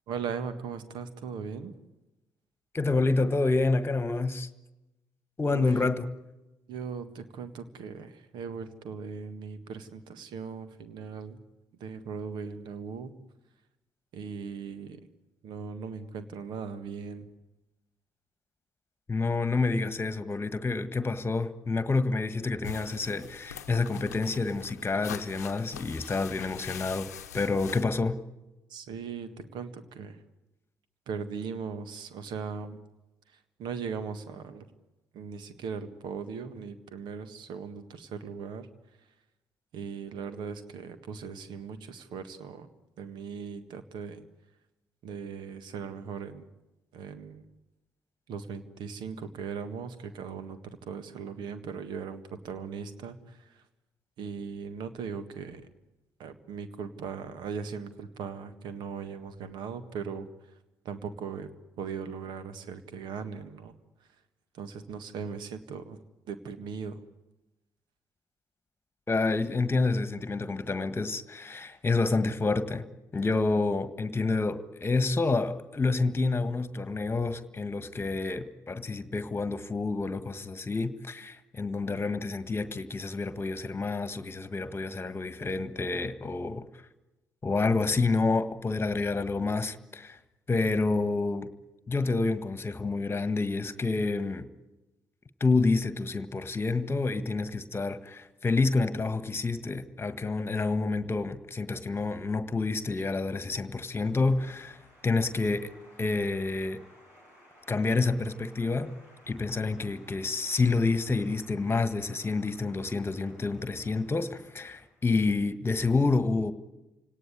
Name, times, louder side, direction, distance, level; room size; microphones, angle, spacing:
voice 1, 0.1-1.7 5.5-5.8 6.7-11.4 11.8-13.1 14.1-15.1 15.4-17.3 28.7-30.2 31.1-32.8 33.3-34.7 35.1-38.7 39.7-42.7 43.0-44.2 45.0-46.5 46.9-47.4 48.3-53.6 54.2-55.7 56.2-60.3 60.8-61.5 61.8-63.7 64.5-66.0 66.3-67.0, right 6 dB, 60° right, 1.7 m, -39 dB
voice 2, 2.7-4.5 5.4-6.1 19.1-28.2 69.1-72.9 73.1-86.7 87.4-90.2 90.5-91.5 91.9-94.5 95.4-105.7 106.0-106.8 107.7-108.9 109.3-116.5, left 3 dB, 25° left, 1.6 m, -28 dB
sound 1, 22.6-27.9, left 9 dB, 85° left, 0.8 m, -43 dB
Applause, 102.8-115.3, equal, 90° right, 6.9 m, -58 dB
28.5 x 18.0 x 9.7 m
figure-of-eight pair, 40°, 8 cm